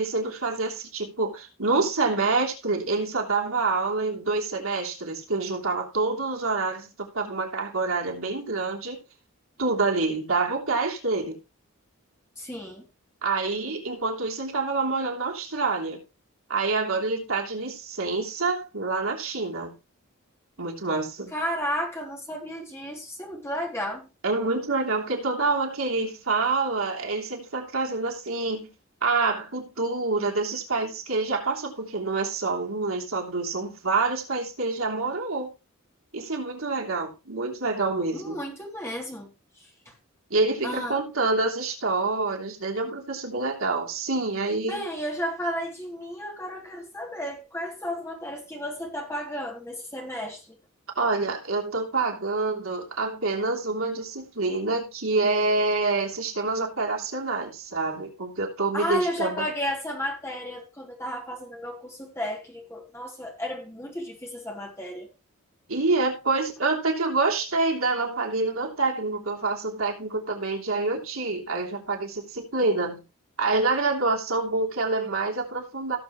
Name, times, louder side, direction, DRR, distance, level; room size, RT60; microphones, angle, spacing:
voice 1, 0.0-6.9 7.1-9.0 9.6-11.4 13.2-16.0 16.5-19.7 20.6-21.3 24.2-28.7 29.0-35.5 36.1-38.4 40.3-44.8 50.9-59.5 65.7-73.0 73.4-76.0, right 3 dB, 75° right, 0 dB, 3.2 m, -27 dB
voice 2, 12.4-12.9 21.3-24.1 38.1-39.3 39.9-40.0 40.6-41.0 44.7-50.4 58.7-65.1, equal, 10° left, 0 dB, 2.9 m, -33 dB
17.5 x 7.0 x 3.1 m, 0.28 s
head